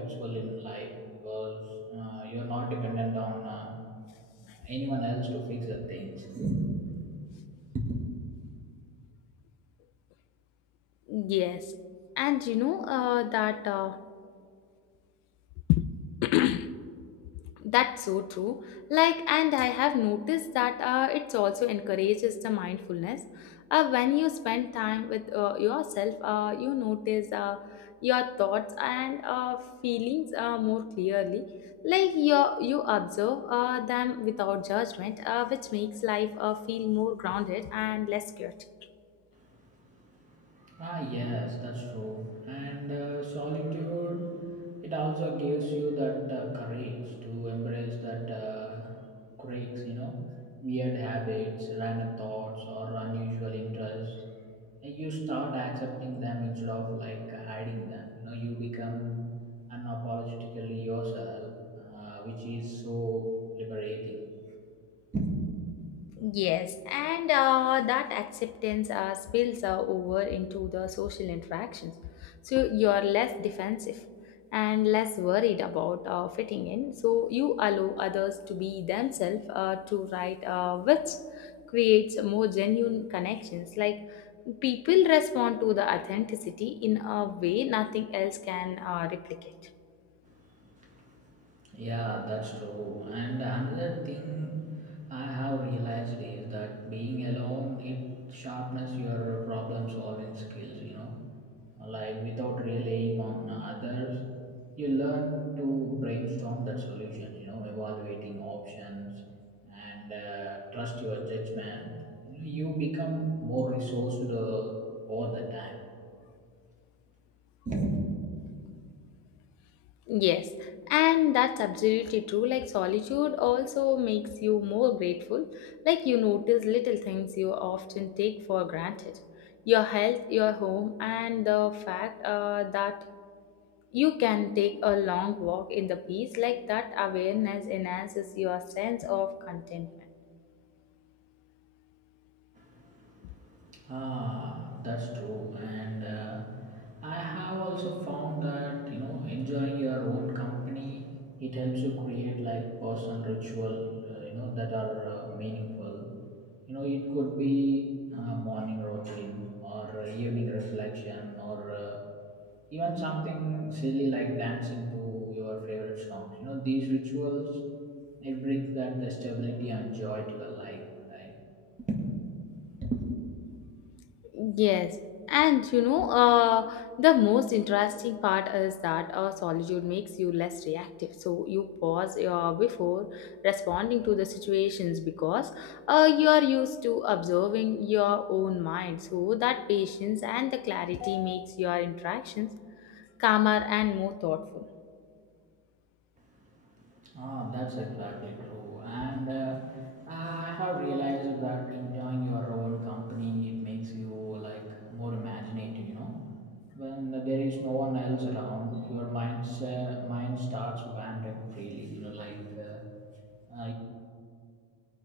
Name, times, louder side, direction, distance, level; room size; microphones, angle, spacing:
voice 1, 0.0-3.8 4.4-6.6 7.7-8.0 39.3-49.0 49.4-50.3 50.6-54.2 54.8-59.2 59.7-64.2 65.1-65.3 90.3-91.3 91.6-101.3 101.8-104.3 104.8-109.1 109.6-111.9 112.2-114.8 115.1-115.8 117.7-118.0 142.5-156.1 156.7-162.0 162.7-167.6 168.2-171.3 171.9-172.1 172.8-173.0 196.2-206.3 206.8-212.9 213.5-213.7, right 1 dB, 20° right, 1.9 m, -34 dB
voice 2, 11.1-11.7 12.2-14.0 15.7-15.8 16.2-16.7 17.6-27.7 28.0-31.4 31.8-38.5 66.2-71.9 72.2-74.0 74.5-89.4 120.1-129.2 129.7-133.0 133.9-139.9 174.3-175.0 175.3-192.5 193.2-194.7, left 14 dB, 90° left, 0.6 m, -27 dB
20.5 x 8.9 x 3.4 m
cardioid pair, 165°, 38 cm